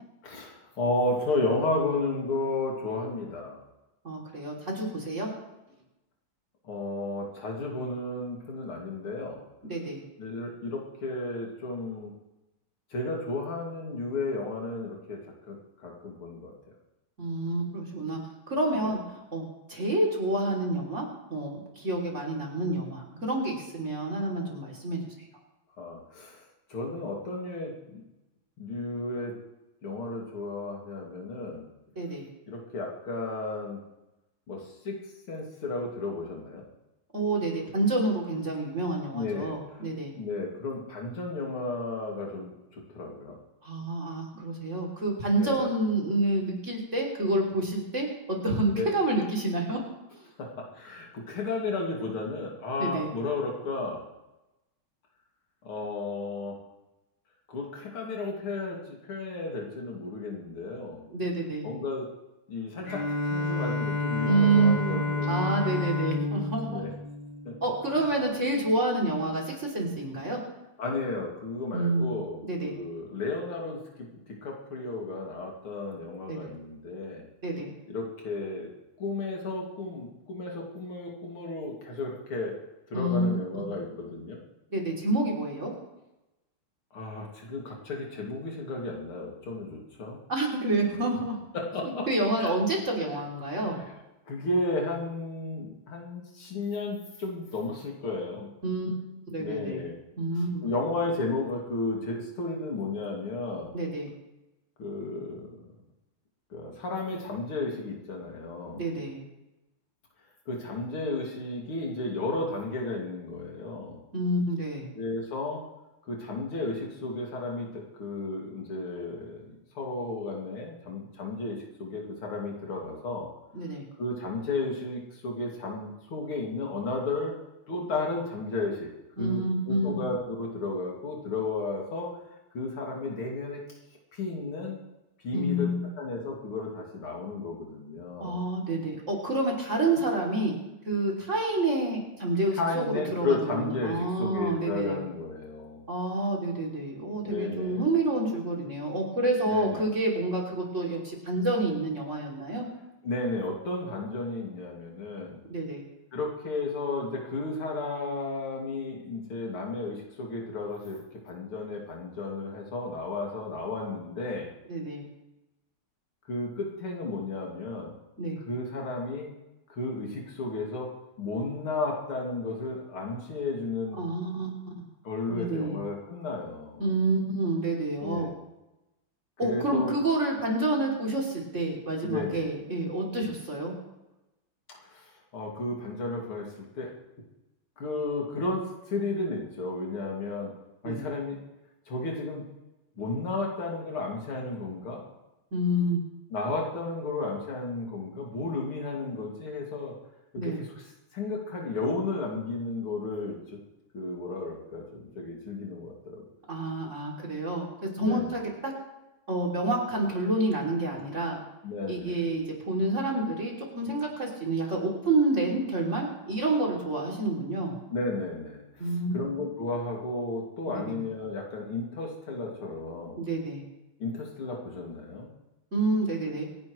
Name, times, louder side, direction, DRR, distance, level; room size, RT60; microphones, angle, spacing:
voice 1, 0.2-3.6 6.6-9.4 10.2-12.1 12.9-15.2 15.5-16.5 18.7-18.9 25.8-26.4 26.7-28.0 28.6-29.3 29.8-31.7 32.5-33.8 34.5-35.0 35.3-36.6 39.1-39.8 40.2-43.4 45.3-45.7 48.7-48.9 50.4-54.0 55.6-56.6 57.5-61.0 61.6-62.1 62.5-65.5 66.7-66.9 67.4-67.5 67.9-68.1 70.8-74.1 74.4-77.3 77.9-78.7 79.0-82.6 82.9-84.4 86.9-90.2 91.5-92.1 92.4-92.5 93.8-93.9 94.3-98.5 99.4-99.9 100.6-103.7 104.8-105.6 106.5-108.8 110.5-114.0 114.9-115.6 116.0-123.3 124.0-127.3 127.7-128.9 129.2-132.1 132.5-133.6 134.1-134.8 135.2-135.7 136.0-138.5 142.5-145.8 147.2-147.9 149.4-149.8 153.0-155.4 156.1-164.5 166.3-167.9 168.5-169.3 169.7-174.1 175.0-176.8 178.0-178.3 179.4-179.9 182.0-182.5 184.8-186.9 187.8-190.5 190.8-191.4 191.9-192.5 193.0-195.0 196.3-200.0 200.3-203.4 203.9-206.2 208.0-208.4 211.6-212.3 217.9-223.2 224.0-225.3, left 3 dB, 85° left, -1 dB, 3.3 m, -33 dB
voice 2, 4.0-5.3 9.7-10.0 17.2-18.2 18.5-19.0 19.3-21.0 21.3-25.0 32.0-32.3 37.1-40.1 43.6-49.8 52.8-53.1 61.1-61.7 64.2-65.0 65.3-66.8 67.6-70.4 71.7-72.1 72.5-72.7 76.3-76.5 77.4-77.7 82.9-83.3 84.7-85.7 90.3-91.4 92.1-93.8 98.6-99.9 100.2-100.6 103.7-104.1 108.7-109.2 114.1-114.9 123.5-123.9 129.2-129.9 135.3-135.9 138.2-140.6 140.8-145.0 145.9-152.6 155.5-155.8 164.7-165.1 168.2-168.4 173.9-174.9 175.3-175.8 176.8-178.3 179.4-183.7 190.8-191.1 195.5-196.0 200.3-200.6 206.5-208.7 209.3-211.4 211.9-217.8 218.8-219.2 220.7-221.0 223.2-223.6 225.7-226.4, right 2 dB, 35° right, -2 dB, 3.3 m, -28 dB
Bowed string instrument, 62.9-68.1, left 3 dB, 50° left, 4.1 m, -30 dB
26.0 x 10.5 x 3.2 m, 0.97 s
omnidirectional pair, 2.3 m